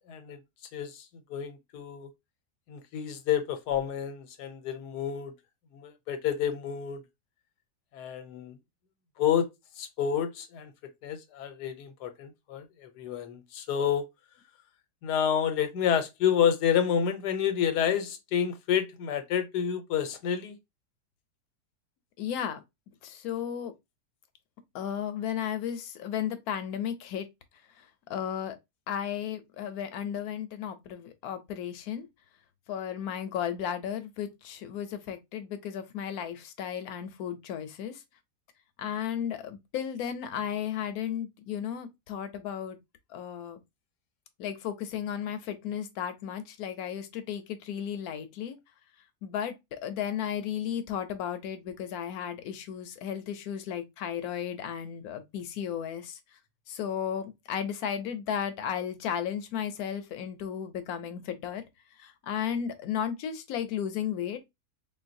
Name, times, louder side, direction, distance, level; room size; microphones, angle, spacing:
voice 1, 0.1-0.4 0.7-1.0 1.3-2.1 2.7-5.3 5.7-7.0 7.9-8.5 9.2-9.5 9.8-10.7 11.0-14.1 15.0-20.6, left 8 dB, 90° left, 1.2 m, -29 dB
voice 2, 22.2-22.6 23.0-23.7 24.7-27.3 28.1-28.6 28.9-32.1 32.7-38.0 38.8-42.8 43.1-43.6 44.4-48.6 49.2-56.2 56.7-61.6 62.0-64.5, left 9 dB, 70° left, 1.0 m, -34 dB
3.9 x 2.2 x 2.5 m
omnidirectional pair, 1.7 m